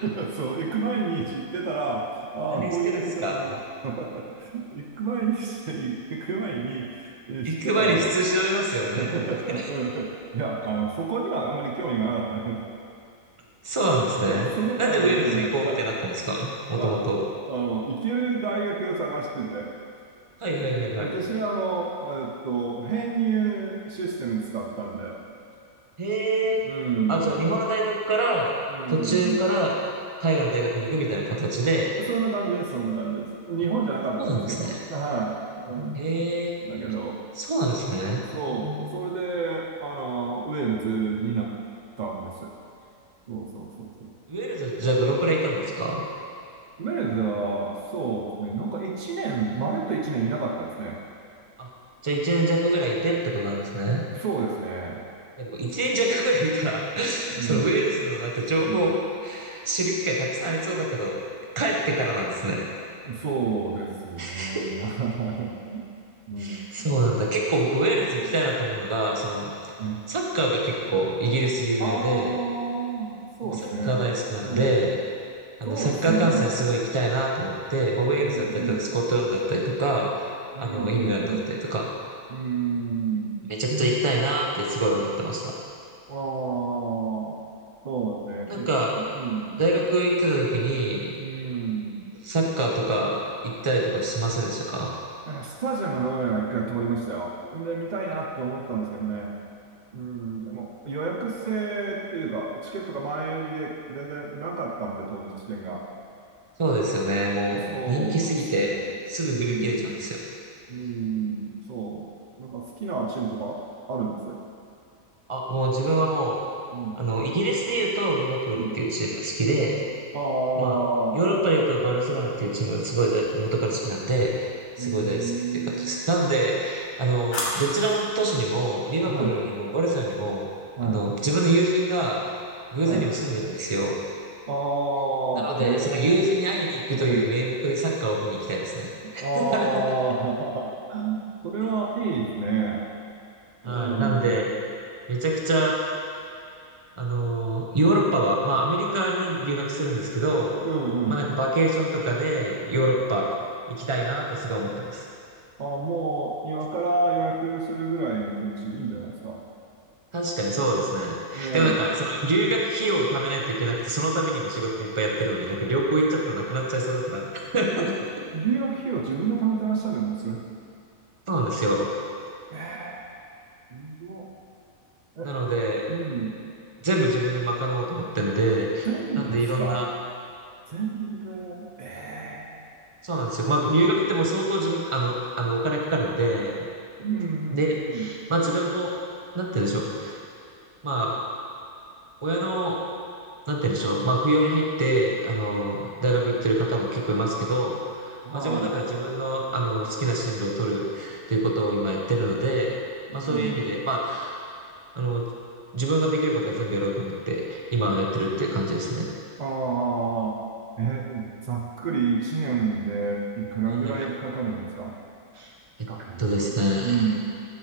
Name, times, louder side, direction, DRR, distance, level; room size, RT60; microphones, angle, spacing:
voice 1, 0.0-8.1 8.9-12.8 13.9-15.8 16.8-17.0 17.5-19.7 20.6-25.2 26.6-27.5 28.7-29.4 32.0-36.1 36.6-37.2 38.1-41.6 42.0-42.5 43.3-44.1 46.8-51.0 54.1-55.0 57.3-57.7 58.6-58.9 63.0-65.9 66.3-66.9 68.1-68.4 69.8-70.0 71.8-74.0 74.4-74.7 75.6-76.5 78.2-78.9 80.5-81.5 82.3-83.4 83.7-84.0 86.1-87.4 87.8-88.7 89.0-89.6 91.2-92.1 95.2-99.4 99.9-105.8 107.5-108.8 109.3-110.0 110.7-112.1 112.4-113.6 113.9-114.4 116.7-117.0 118.5-118.8 120.1-121.2 124.8-126.0 129.1-129.3 130.8-131.1 132.8-133.1 134.5-136.2 136.9-137.3 139.0-142.9 143.6-144.4 150.6-151.3 155.6-159.4 161.3-161.8 167.8-167.9 168.3-170.4 172.5-173.1 173.7-174.3 175.2-175.3 175.9-176.4 178.9-179.8 180.7-182.7 187.0-188.1 198.2-198.7 203.1-203.6 209.4-210.3 210.8-214.9 215.9-217.2, right 5 dB, 85° right, -1 dB, 0.4 m, -29 dB
voice 2, 2.5-3.4 7.4-9.1 13.6-14.5 14.8-17.2 20.4-21.1 26.0-26.6 27.1-28.6 28.9-29.7 30.2-31.9 34.2-34.8 35.9-36.5 37.4-38.2 44.3-46.0 51.6-51.7 52.0-54.0 55.4-58.9 59.2-61.2 61.6-62.6 64.2-64.5 66.4-69.7 70.1-72.4 73.4-75.0 75.6-81.9 83.6-85.5 88.5-88.9 89.6-91.2 92.2-95.0 106.6-108.7 109.1-110.2 115.3-116.4 117.0-119.8 120.6-120.8 121.1-124.5 124.8-130.5 130.8-132.4 132.7-134.0 135.3-138.9 139.1-139.7 143.6-144.4 145.1-145.8 147.0-150.6 151.1-153.3 153.7-155.1 160.1-167.9 171.3-171.9 175.2-175.8 176.8-178.9 179.2-179.9 183.0-186.5 187.5-188.9 189.3-190.2 190.8-191.2 192.2-192.8 193.5-202.8 203.1-204.3 204.9-205.2 205.7-209.1 213.8-214.1 215.4-215.5 216.2-217.0, right 2 dB, 30° right, -1 dB, 0.6 m, -25 dB
sound 1, 122.9-123.7 126.1-128.1, left 1 dB, 80° left, 1.8 m, -35 dB
7.3 x 7.3 x 3.2 m, 2.4 s
omnidirectional pair, 1.5 m